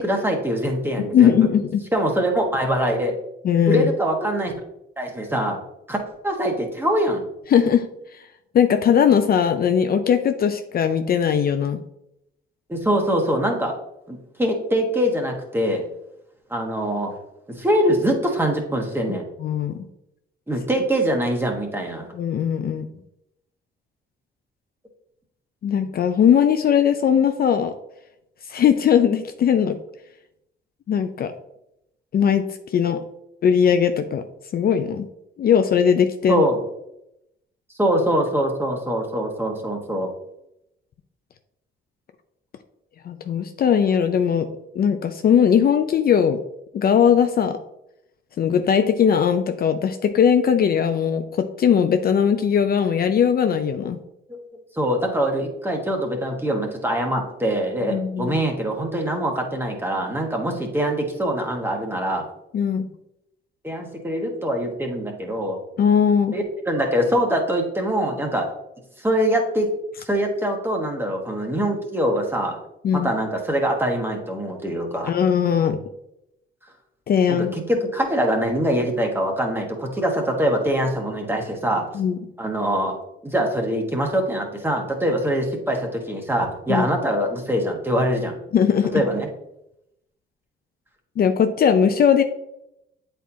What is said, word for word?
くださいっていう前提やねん、全部。しかもそれも前払いで。売れるか分かんない人に対してさ、買ってくださいってちゃうやん。なんかただのさ、何、お客としか見てないよな。そうそうそう、なんか、定型じゃなくて、あの、セールずっとさんじゅっぷんしてんねん。うん。定型じゃないじゃんみたいな。うんうんうん。なんか、ほんまにそれでそんなさ、成長できてんの。なんか、毎月の売り上げとか、すごいの。要はそれでできてんの。そうそうそうそうそうそうそうそうそう。いや、どうしたらいいんやろ。でも、なんかその日本企業側がさ、その具体的な案とかを出してくれん限りはもうこっちもベトナム企業側もやりようがないよな。そう、だから俺一回ちょうどベトナム企業もちょっと謝って、で、うん、ごめんやけど本当に何も分かってないから、なんかもし提案できそうな案があるなら、うん、提案してくれるとは言ってるんだけど、うん、言ってるんだけど、そうだと言っても、なんか、それやって、それやっちゃうと、なんだろう、この日本企業がさ、またなんかそれが当たり前と思うというか、うん、提案。なんか結局彼らが何がやりたいか分かんないと、こっちがさ、例えば提案したものに対してさ、うん、あの、じゃあそれで行きましょうってなってさ、例えばそれで失敗した時にさ、いや、あなたのせいじゃんって言われるじゃん。例えばね。でもこっちは無償で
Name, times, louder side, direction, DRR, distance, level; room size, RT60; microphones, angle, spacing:
voice 1, 0.0-1.4 1.9-3.1 3.7-4.5 5.0-5.6 5.9-7.2 12.7-13.7 14.1-15.8 16.5-17.1 17.6-19.2 20.5-22.1 36.3-36.6 37.7-40.1 54.3-54.4 54.7-62.2 63.6-65.6 66.3-68.5 69.0-69.7 70.0-72.6 72.9-75.1 77.3-81.9 82.4-83.0 83.2-88.4 88.9-89.3, right 1 dB, 10° right, 1 dB, 1.5 m, -23 dB
voice 2, 1.1-1.8 3.4-3.9 7.5-7.9 8.5-11.8 19.4-19.9 22.1-22.9 25.6-27.7 28.5-29.8 30.9-31.3 32.1-32.4 32.7-33.0 33.4-34.2 34.5-35.1 35.4-36.4 43.1-44.5 44.7-46.4 46.7-47.6 48.4-54.0 57.9-58.4 62.5-62.9 65.8-66.4 72.8-73.1 75.1-75.8 77.1-77.5 81.9-82.2 86.7-86.9 88.5-89.0 91.2-92.2, left 8 dB, 50° left, 8 dB, 0.5 m, -19 dB
8.1 x 4.4 x 2.8 m, 0.82 s
cardioid pair, 90°, 20 cm